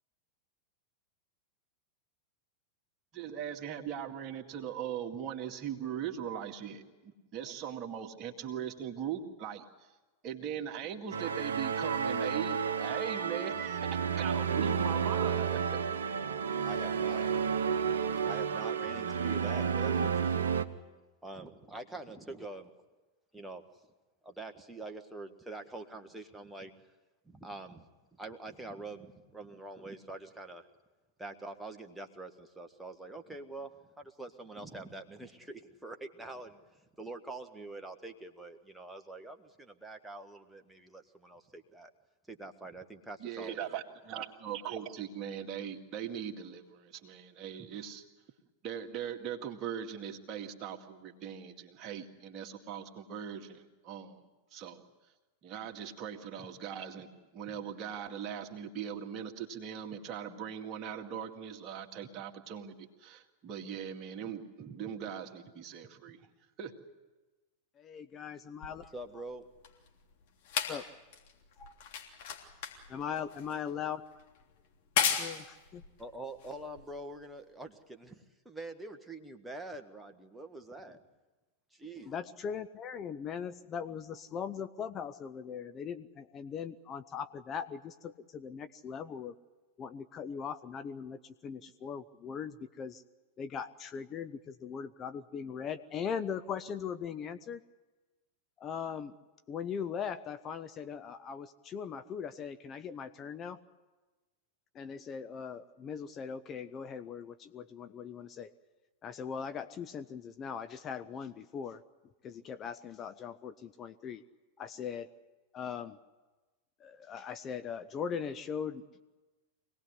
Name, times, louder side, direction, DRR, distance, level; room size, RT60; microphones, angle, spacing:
voice 1, 3.1-9.7 10.2-15.8 43.2-48.0 48.6-54.2 54.5-54.8 55.4-66.2 66.6-66.7, right 9 dB, 35° right, 3 dB, 2.1 m, -40 dB
sound 1, 11.1-20.6, right 7 dB, 65° right, 1.0 m, -31 dB
voice 2, 16.6-17.3 18.2-20.4 21.2-22.7 23.3-23.6 24.2-26.7 27.2-27.8 28.2-30.7 31.2-36.6 37.0-41.9 42.3-43.6 44.1-44.2 68.9-69.4 76.0-81.0 81.7-82.1, right 2 dB, 5° right, 5 dB, 1.5 m, -45 dB
voice 3, 67.8-68.9 70.7-71.0 71.6-71.7 72.9-74.2 75.2-75.8 82.0-89.4 89.8-93.0 93.4-97.6 98.6-99.2 99.5-103.6 104.7-108.5 109.0-111.8 112.2-114.2 114.6-115.1 115.5-116.0 116.8-118.8, left 7 dB, 30° left, 11 dB, 0.8 m, -40 dB
sound 2, 68.6-77.2 78.1-78.2, left 8 dB, 50° left, 3.3 m, -37 dB
25.5 x 18.5 x 9.8 m, 1.2 s
figure-of-eight pair, 90°, 0 cm